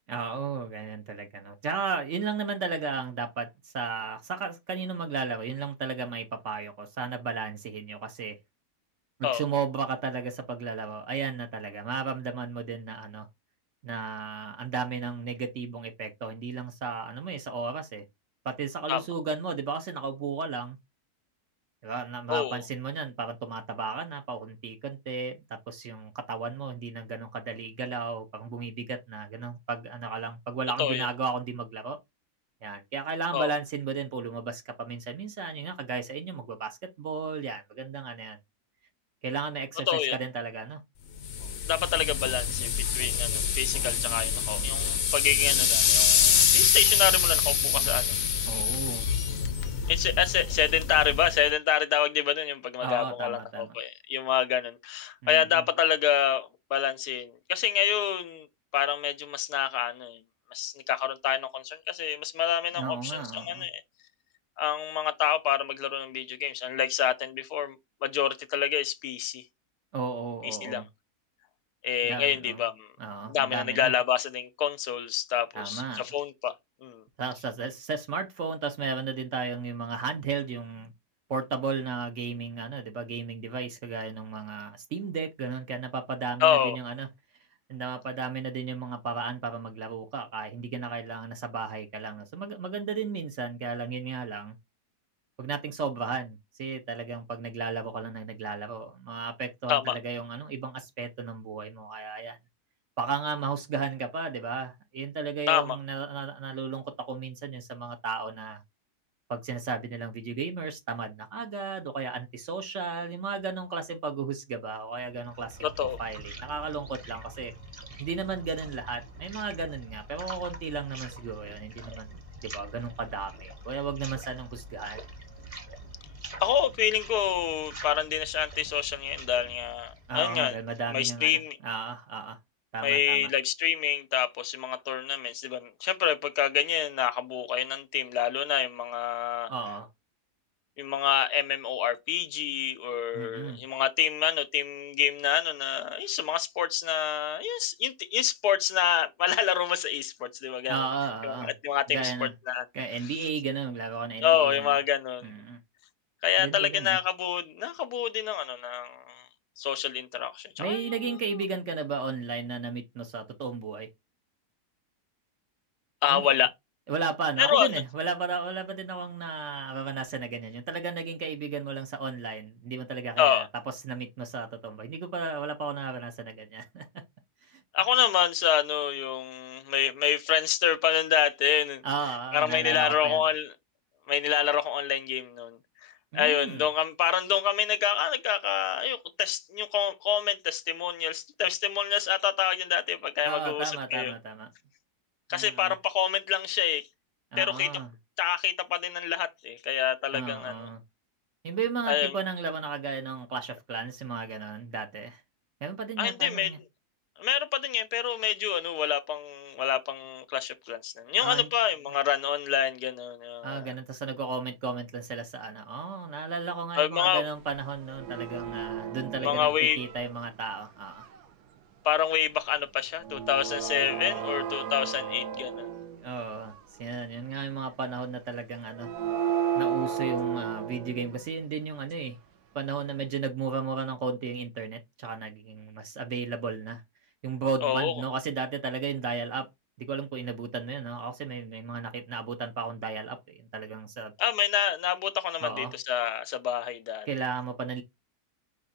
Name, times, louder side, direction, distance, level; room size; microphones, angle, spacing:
voice 1, 0.1-8.4 9.2-13.3 13.8-18.0 18.4-20.8 21.8-32.0 32.6-38.4 39.2-40.8 48.4-49.0 52.8-53.8 55.2-55.6 62.8-63.7 69.9-70.9 72.0-72.6 73.0-73.9 75.5-76.0 77.2-80.9 81.3-87.1 87.7-94.5 95.4-102.4 103.0-108.6 109.3-117.5 118.0-122.1 122.4-125.0 130.1-132.4 132.7-133.3 139.5-139.9 143.1-143.6 150.7-151.5 151.9-152.3 152.7-154.8 155.2-155.6 156.4-157.0 160.6-163.9 166.1-166.3 166.9-176.9 177.4-177.6 181.8-183.2 186.1-186.6 193.2-194.5 195.3-195.7 197.3-197.9 200.1-200.8 201.4-205.2 205.6-206.6 211.2-211.5 213.4-221.1 226.0-226.5 226.8-228.9 229.6-232.2 232.5-236.8 237.2-239.5 239.8-244.1 245.4-245.7 247.1-247.8, right 5 dB, 60° right, 0.9 m, -34 dB
voice 2, 22.3-22.6 30.8-31.1 33.3-33.5 39.9-40.2 41.7-48.5 49.9-58.5 58.7-60.2 60.5-63.8 64.6-67.8 68.0-69.4 70.4-70.8 71.8-72.9 73.3-76.5 76.8-77.0 86.4-86.8 99.7-100.0 105.5-105.8 115.8-116.0 126.4-130.5 130.9-131.6 132.8-139.5 140.8-150.8 151.2-151.3 151.6-152.6 154.2-155.3 156.2-159.2 159.6-160.9 166.0-166.5 167.4-167.8 173.2-173.5 177.7-181.8 182.3-183.5 184.1-194.1 195.3-196.8 197.4-197.7 198.2-200.7 201.9-202.1 206.0-206.5 207.2-213.7 216.7-217.2 219.2-219.8 221.8-225.7 237.6-237.9 244.2-247.1, left 11 dB, 80° left, 1.1 m, -27 dB
sound 1, 41.2-51.5, left 8 dB, 65° left, 1.1 m, -25 dB
sound 2, 114.9-131.0, right 1 dB, 25° right, 0.8 m, -45 dB
sound 3, 217.5-217.6 217.8-220.3 220.8-221.2 223.0-226.1 226.5-226.6 228.6-231.3, right 9 dB, 90° right, 1.3 m, -33 dB
5.1 x 2.4 x 4.1 m
omnidirectional pair, 1.7 m